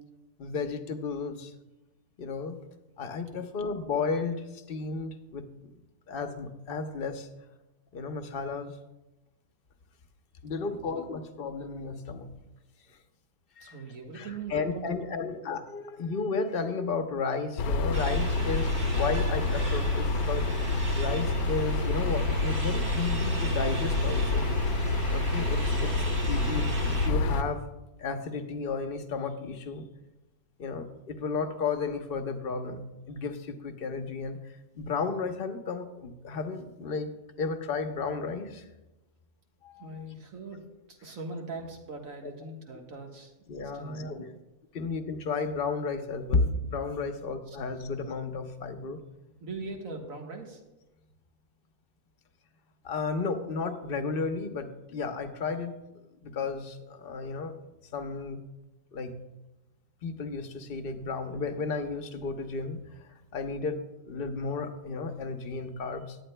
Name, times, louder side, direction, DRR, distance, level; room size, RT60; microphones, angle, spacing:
voice 1, 0.4-1.5 2.2-2.6 3.0-5.5 6.1-7.3 7.9-8.7 10.4-12.3 13.6-13.8 14.1-20.5 20.9-24.5 25.1-25.9 26.3-27.6 28.0-29.9 30.6-34.4 34.7-37.1 37.4-38.7 39.6-39.9 43.5-44.3 44.7-49.0 52.8-55.8 56.2-57.6 57.9-58.4 58.9-59.1 60.0-66.2, left 4 dB, 45° left, 7 dB, 0.9 m, -33 dB
voice 2, 10.6-11.1 13.6-15.3 25.8-26.1 39.8-43.3 43.7-44.3 47.5-47.6 49.4-50.6, right 3 dB, 65° right, 2 dB, 1.8 m, -42 dB
sound 1, 17.6-27.4, left 2 dB, 80° left, 1.2 m, -27 dB
sound 2, 17.9-27.1, right 4 dB, 50° right, 1.2 m, -42 dB
17.5 x 11.0 x 2.2 m, 1.0 s
omnidirectional pair, 1.5 m